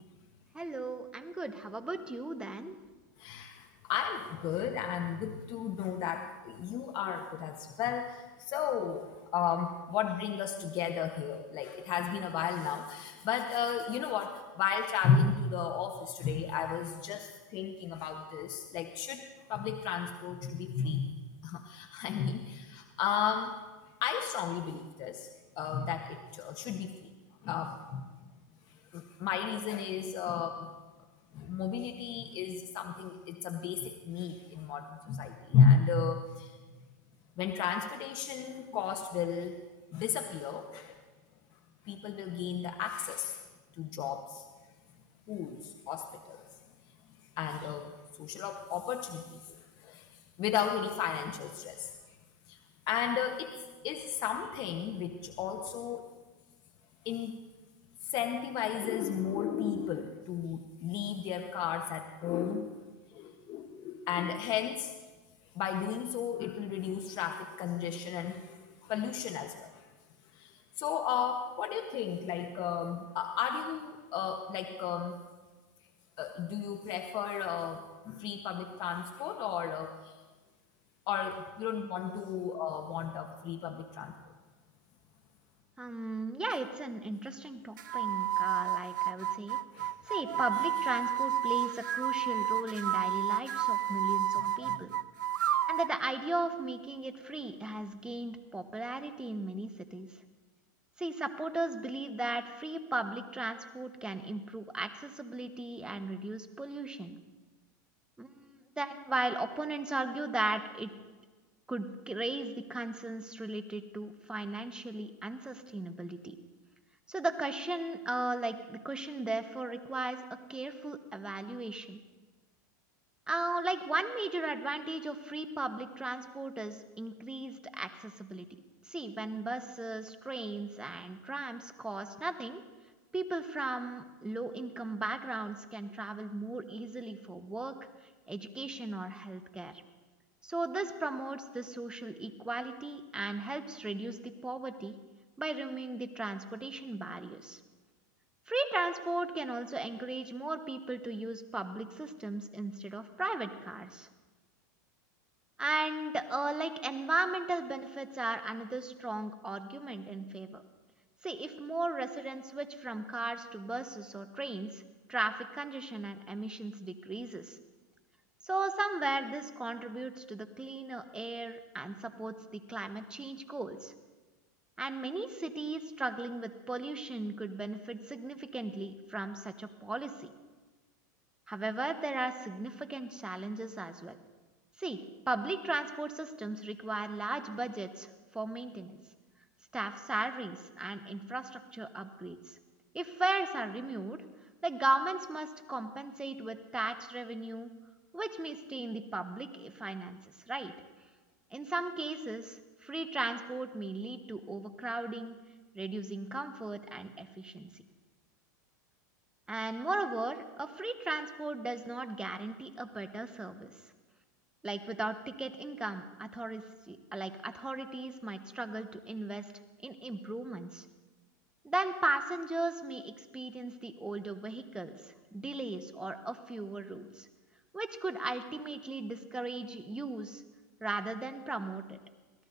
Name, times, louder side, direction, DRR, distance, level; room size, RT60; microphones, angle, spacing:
voice 1, 0.5-2.7 85.8-94.9 95.7-100.1 101.0-107.2 108.2-110.9 111.7-116.3 117.1-120.2 120.5-122.0 123.3-128.5 128.9-132.6 133.1-137.7 138.3-139.8 140.4-145.0 145.4-147.6 148.5-154.1 155.6-160.6 161.2-164.8 165.1-167.6 168.4-173.9 174.8-180.3 181.5-184.2 184.8-185.0 185.3-189.0 189.7-192.6 192.9-194.2 194.6-197.7 198.1-200.2 200.5-200.7 201.5-205.3 205.7-207.7 209.5-213.7 214.6-219.5 219.8-220.8 221.6-227.3 227.7-230.4 230.8-232.0, right 2 dB, 10° right, 8 dB, 1.2 m, -37 dB
voice 2, 3.2-19.2 19.5-21.1 21.4-23.5 24.0-25.3 25.6-27.1 27.4-28.1 28.9-30.7 31.3-36.6 37.4-39.6 39.9-40.9 41.8-43.4 43.8-44.4 45.3-46.4 47.4-47.9 48.2-50.1 50.4-51.9 52.5-52.6 52.9-53.5 53.8-56.0 57.0-57.4 58.0-62.7 63.1-64.9 65.5-69.8 70.3-75.2 76.2-80.2 81.1-84.1 89.7-89.9 94.0-94.8, left 8 dB, 45° left, 5 dB, 1.2 m, -33 dB
sound 1, 87.8-96.0, right 12 dB, 85° right, 0.4 m, -31 dB
24.5 x 17.5 x 2.7 m, 1.3 s
hypercardioid pair, 115°, 10 cm